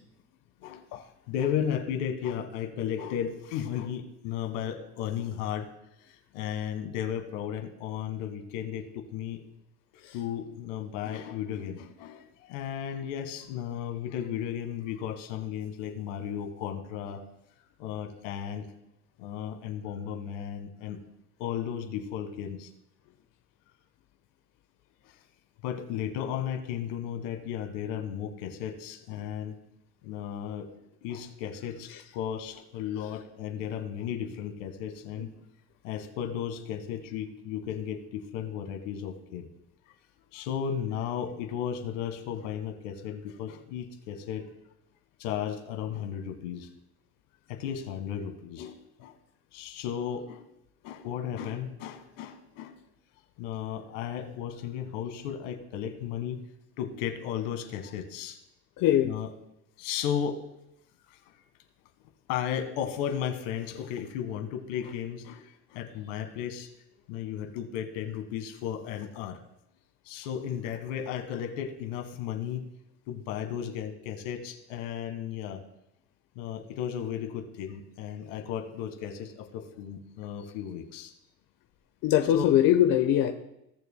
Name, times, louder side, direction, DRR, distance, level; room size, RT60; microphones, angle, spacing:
voice 1, 1.3-5.7 6.0-9.4 10.1-17.2 17.8-18.7 19.2-21.0 21.4-22.7 25.0-25.2 25.6-29.5 30.0-30.7 31.0-35.3 35.8-39.5 40.3-44.5 45.2-46.7 47.5-49.1 49.5-50.5 50.8-52.8 53.4-56.4 56.8-58.4 58.8-59.3 59.8-60.4 61.1-61.3 62.3-66.7 67.1-69.4 70.1-72.7 73.1-75.6 76.4-81.1 82.2-82.5, left 9 dB, 80° left, 6 dB, 1.6 m, -34 dB
voice 2, 58.8-59.1 82.0-83.3, left 11 dB, 60° left, 4 dB, 1.1 m, -22 dB
18.0 x 6.8 x 2.2 m, 0.84 s
supercardioid pair, 80°, 37 cm